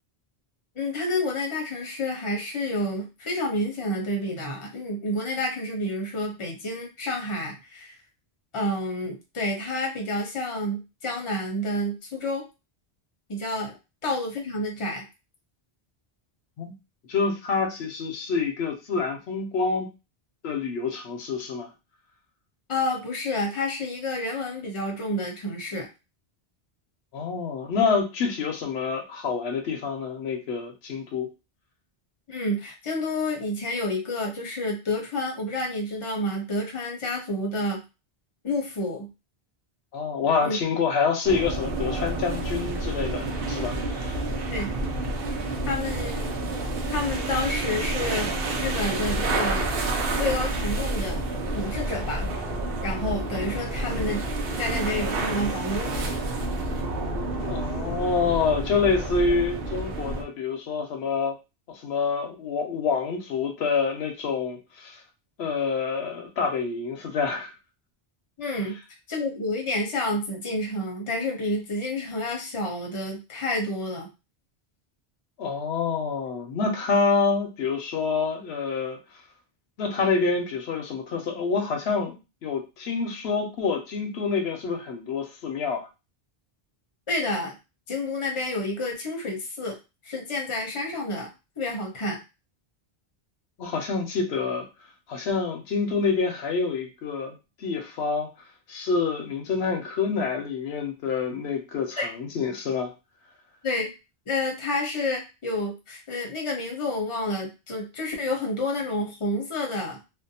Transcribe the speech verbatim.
嗯，它跟国内大城市还是有非常明显的对比的。你你国内大城市，比如说北京、上海，嗯，对，它比较像江南的苏州，比较道路非常的窄。就是它其实是一个自然风光的旅游城市，是吗？呃，不是，它是一个人文比较重的城市。哦，那具体有什么好玩的地方呢？那个京都。嗯，京都以前有一个就是德川，我不知道你知道吗？德川家族的幕府。哦，我好像听过，好像是一个什么德川将军之类的，是吧？对，他们他们当时是日本的这个位高权重的统治者吧，然后等于说他们的在那边有他们的房屋。哦，就类似于中国的，比如说什么什么王王族的那种呃大本营，是这样。嗯，就有一点像紫禁城，但是比紫禁城要小的太多了。哦，那他比如说呃，那他那边比如说有什么特色？呃我好像有听说过京都那边是不是很多寺庙啊？对的，京都那边有一个清水寺，是建在山上的，特别好看。我好像记得，好像京都那边还有一个地方是《名侦探柯南》里面的那个场景，是吗？对，呃，它是有，呃，那个名字我忘了，就就是有很多那种红色的。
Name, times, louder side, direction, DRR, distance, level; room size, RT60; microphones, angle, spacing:
voice 1, 0.8-7.9 8.5-12.4 13.3-13.8 14.0-15.0 22.7-25.9 32.3-37.8 38.4-39.1 40.4-40.6 44.5-44.7 45.6-46.2 46.9-49.6 50.1-51.2 51.5-52.3 52.8-54.2 54.6-56.0 68.4-68.8 69.1-74.1 87.1-87.5 87.9-89.8 90.0-91.3 91.6-92.2 102.0-102.1 103.6-103.9 104.3-110.0, left 1 dB, 35° left, 0 dB, 0.7 m, -29 dB
voice 2, 17.1-19.9 20.4-21.7 27.1-31.3 39.9-44.2 57.4-61.4 61.7-65.0 65.4-67.5 75.4-79.0 79.8-85.9 93.6-94.7 95.1-98.3 98.7-102.9, left 5 dB, 85° left, 4 dB, 0.9 m, -27 dB
sound 1, 41.2-60.2, right 2 dB, 70° right, 0.8 m, -29 dB
2.6 x 2.0 x 2.6 m, 0.27 s
omnidirectional pair, 1.1 m